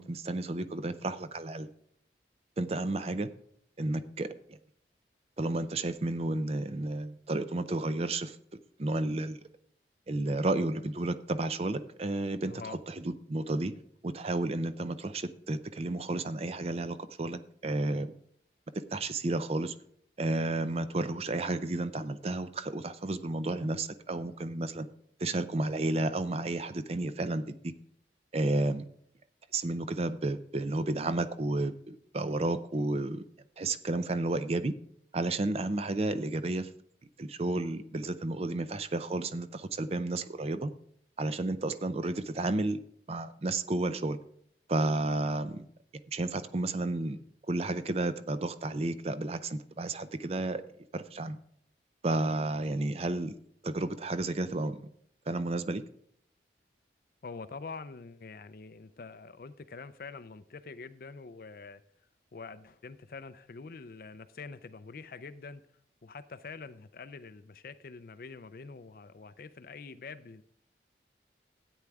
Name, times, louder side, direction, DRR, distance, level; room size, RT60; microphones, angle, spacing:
voice 1, 0.0-1.7 2.6-3.3 3.8-4.6 5.4-8.4 8.8-9.4 10.1-13.7 14.0-18.1 18.9-19.7 20.2-24.9 25.2-27.7 28.3-28.9 29.5-33.2 33.6-34.7 35.1-36.7 37.2-40.7 41.2-42.8 43.1-44.2 44.7-45.7 46.1-47.2 47.5-50.6 50.9-51.4 52.0-53.4 53.6-54.8 55.3-55.8, right 2 dB, 35° right, 12 dB, 0.5 m, -32 dB
voice 2, 12.5-12.8 57.2-61.8 62.3-65.6 66.0-70.4, left 4 dB, 50° left, 12 dB, 0.4 m, -45 dB
13.0 x 8.8 x 3.5 m, 0.67 s
head